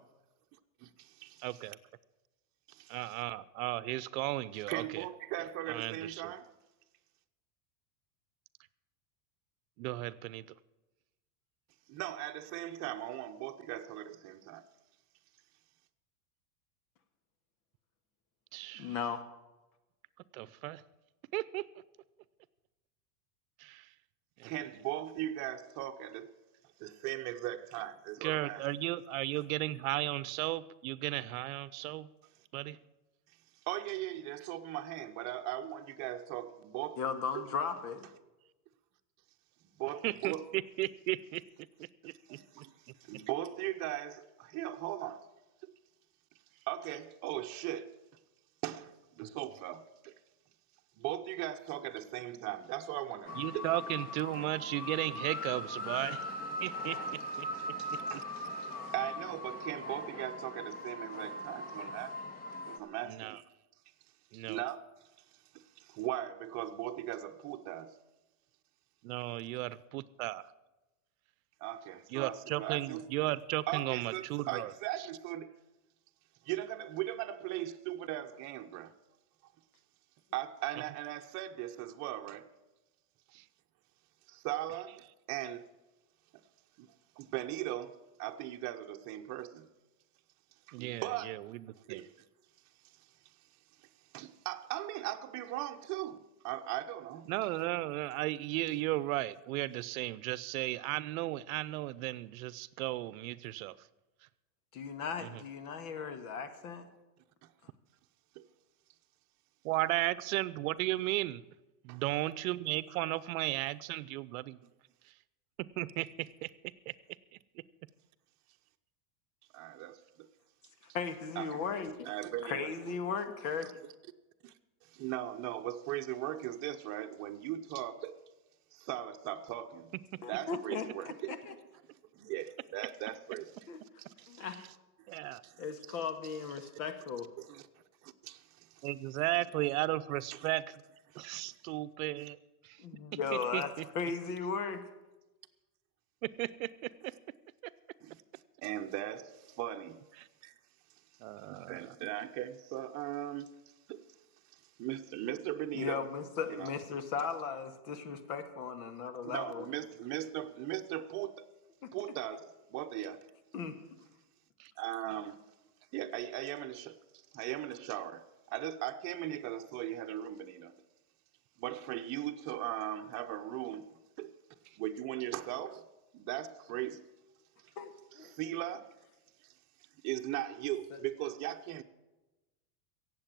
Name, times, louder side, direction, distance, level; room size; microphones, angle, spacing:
voice 1, 0.8-1.4 2.7-3.0 4.7-6.5 11.9-14.7 24.4-26.3 26.8-28.6 33.7-37.0 39.8-40.4 42.3-42.7 43.0-45.3 45.6-45.7 46.7-48.0 48.6-50.1 51.0-53.6 57.8-62.1 62.6-63.4 64.3-64.8 65.5-68.0 71.6-73.0 73.7-75.5 76.4-78.9 80.3-82.5 84.3-85.7 86.8-86.9 87.2-89.7 90.7-91.4 91.7-92.1 94.1-97.3 107.4-107.5 108.3-108.5 111.9-112.0 119.5-120.3 121.4-121.6 122.0-122.7 123.6-123.7 124.4-124.5 124.8-128.2 128.7-129.9 130.3-131.3 132.2-133.5 134.2-134.4 135.4-136.0 136.6-136.7 137.4-137.6 138.0-138.9 141.1-141.5 148.0-148.2 148.6-150.0 150.4-150.5 151.4-153.6 153.9-154.0 154.5-156.1 156.4-156.8 157.2-157.3 159.2-161.5 161.9-163.3 164.8-165.4 165.9-167.0 167.3-170.7 171.6-174.4 174.8-175.9 176.1-177.1 178.2-178.9 179.4-179.5 180.0-181.8, right 14 dB, 40° right, 0.9 m, -39 dB
voice 2, 1.4-1.8 2.9-5.1 5.7-6.3 9.8-10.5 18.5-19.0 20.3-20.8 21.3-21.7 23.6-23.9 24.4-24.5 28.2-32.1 32.5-32.8 40.0-41.5 41.8-42.6 49.2-49.3 53.3-56.3 56.6-58.0 63.1-63.4 64.3-64.6 69.0-70.5 72.1-74.7 75.0-75.1 80.8-80.9 83.3-83.5 90.7-92.0 97.3-103.9 105.2-105.4 109.6-111.4 111.8-114.6 115.0-115.1 115.6-116.9 117.3-117.6 134.4-134.6 135.1-135.4 138.8-140.8 141.1-142.4 142.6-142.8 143.3-143.9 146.2-147.1 147.6-147.7 150.2-150.3 151.2-151.9 164.6-164.7, right 18 dB, 65° right, 0.7 m, -35 dB
voice 3, 18.7-19.2 37.0-38.1 104.7-106.9 120.8-121.9 122.4-123.7 130.2-131.5 133.7-133.8 134.3-134.6 135.6-137.3 142.8-143.7 144.0-144.8 155.7-159.6 161.8-161.9 163.5-163.8 177.8-178.3 180.9-181.0, left 6 dB, 70° left, 1.9 m, -37 dB
sound 1, 53.2-62.8, left 1 dB, 20° left, 1.4 m, -40 dB
17.0 x 7.7 x 7.5 m
supercardioid pair, 135°, 45 cm